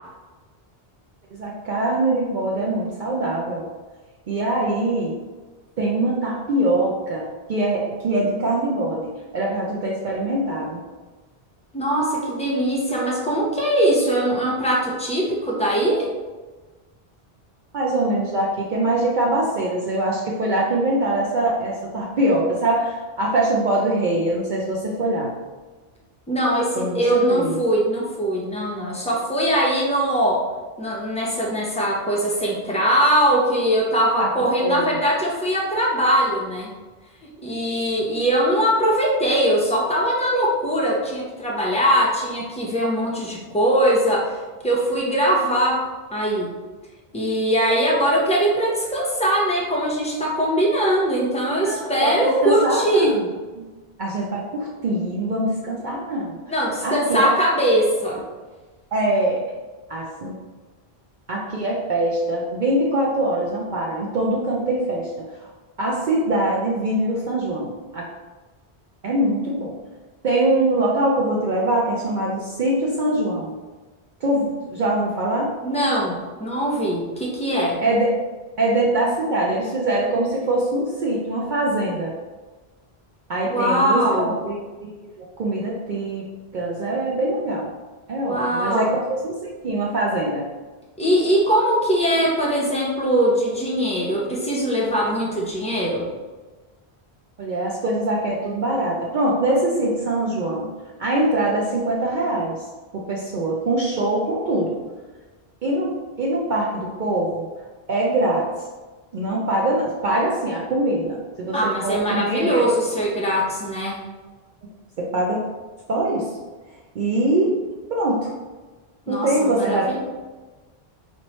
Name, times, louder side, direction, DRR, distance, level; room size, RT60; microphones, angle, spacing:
voice 1, 1.3-3.7 4.3-5.2 5.8-10.8 17.7-25.3 26.8-27.6 34.2-34.3 34.6-35.0 51.6-53.3 53.6-53.7 54.0-56.4 56.8-57.3 58.9-59.4 59.9-60.4 61.3-65.3 65.8-68.1 69.0-69.7 70.2-73.6 74.2-75.5 77.8-78.1 78.6-82.1 83.3-84.9 85.2-86.2 86.5-87.7 88.1-90.5 97.4-100.7 101.0-102.6 102.9-104.8 105.6-107.5 107.9-108.5 109.1-112.7 115.0-115.4 115.9-116.3 116.9-117.5 117.9-118.3 119.1-120.0, right 1 dB, 55° right, -3 dB, 0.6 m, -23 dB
voice 2, 11.7-16.1 26.3-30.4 30.8-36.7 37.4-44.4 44.6-45.8 46.1-46.5 47.1-53.1 56.5-58.2 75.6-77.8 83.5-84.3 88.2-88.9 91.0-96.1 111.5-114.0 119.1-120.0, equal, 5° left, -4 dB, 0.6 m, -21 dB
4.3 x 3.0 x 3.0 m, 1.3 s
omnidirectional pair, 1.1 m